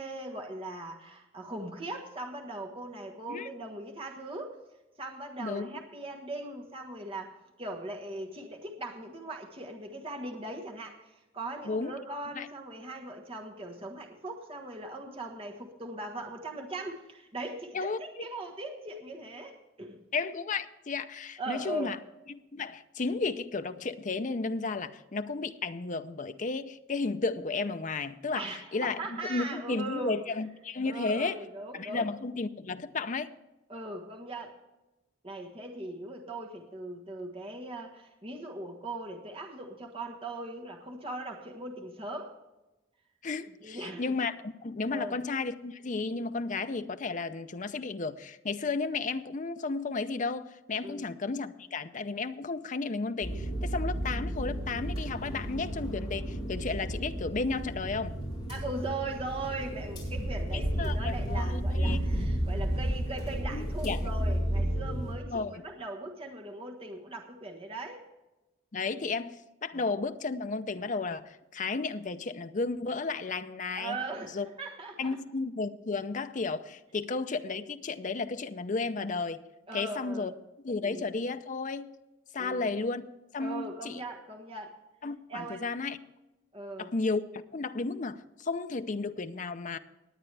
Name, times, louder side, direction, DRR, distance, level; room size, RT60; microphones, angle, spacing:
voice 1, 0.0-4.6 5.0-20.0 21.4-21.9 28.3-30.2 30.8-32.1 33.7-34.5 35.2-42.3 43.6-44.1 44.9-45.2 50.8-51.1 58.5-68.0 69.7-69.8 73.8-75.2 79.7-80.3 80.8-81.0 82.4-82.7 83.4-84.7 85.3-85.7 86.5-86.9, right 2 dB, 30° right, 1 dB, 1.3 m, -40 dB
voice 2, 5.4-5.8 11.7-12.0 12.3-12.5 17.7-18.3 20.1-22.0 22.3-31.4 31.7-33.3 43.2-58.2 60.5-62.1 63.5-64.3 65.3-65.6 68.7-69.4 69.6-74.0 74.3-74.5 75.0-79.4 79.7-80.3 80.6-81.9 82.3-83.0 83.3-84.0 85.0-86.0 86.8-87.2 87.5-89.8, left 4 dB, 40° left, 10 dB, 0.6 m, -33 dB
sound 1, 53.2-65.1, right 1 dB, 20° left, 4.7 m, -32 dB
19.0 x 9.0 x 3.3 m, 1.0 s
head